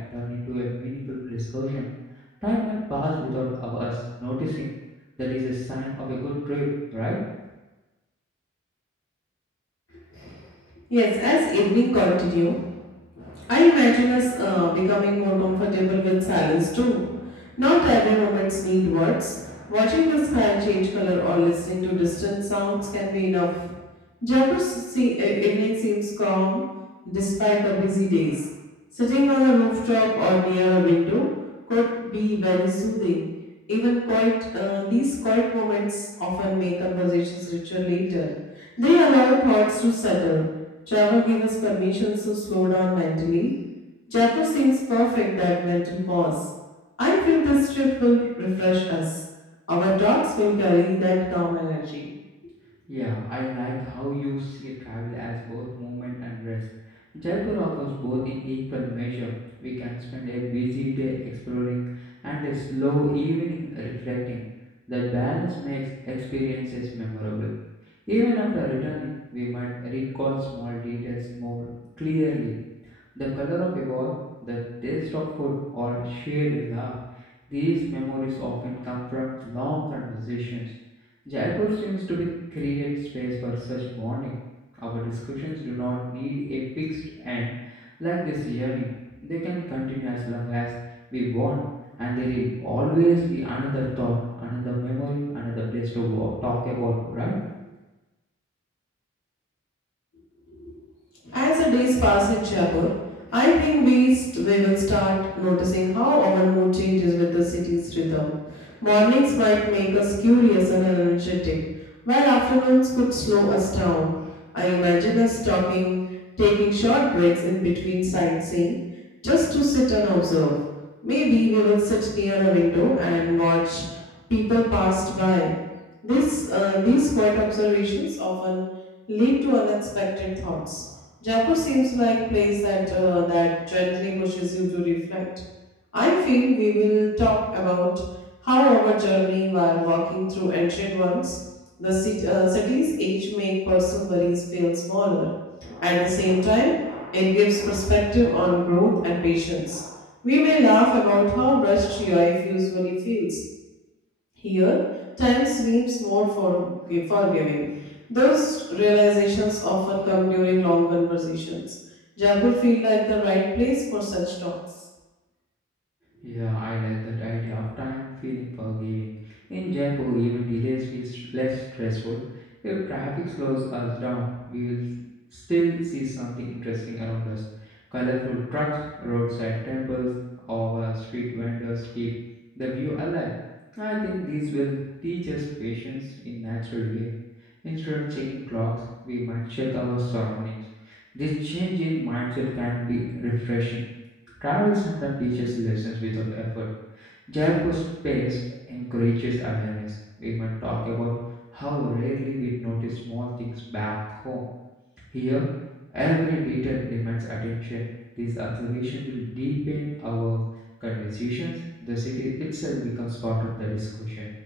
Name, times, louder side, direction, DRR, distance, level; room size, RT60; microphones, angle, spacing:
voice 1, 0.0-1.9 2.4-4.7 5.2-7.2 52.9-56.6 57.1-59.3 59.6-64.4 64.9-67.5 68.1-71.7 72.0-72.5 73.1-74.1 74.4-80.6 81.3-84.3 84.8-88.9 89.2-90.7 91.1-91.6 92.0-97.3 166.2-174.8 175.3-180.1 180.5-182.1 182.6-183.3 183.8-187.1 187.6-188.7 189.0-190.6 190.8-193.8 194.4-196.6 197.0-198.4 198.7-201.1 201.5-204.4 205.1-205.4 205.9-207.8 208.2-210.4 210.8-211.5 211.8-214.3, equal, 5° right, -11 dB, 0.4 m, -28 dB
voice 2, 10.9-12.7 13.2-23.7 24.2-26.6 27.0-28.4 29.0-31.3 31.7-33.3 33.7-38.3 38.6-40.4 40.9-43.5 44.1-46.3 47.0-49.0 49.7-52.1 100.6-100.7 101.2-103.0 103.3-111.6 112.1-114.1 114.5-116.0 116.4-118.7 119.2-120.6 121.0-124.0 124.3-125.5 126.0-128.7 129.1-130.9 131.2-135.2 135.9-138.0 138.4-141.4 141.8-145.3 145.6-149.9 150.2-153.4 154.4-154.9 155.2-157.7 158.1-161.6 162.2-164.6, left 1 dB, 80° left, -5 dB, 0.8 m, -21 dB
3.0 x 2.1 x 2.3 m, 1.1 s
head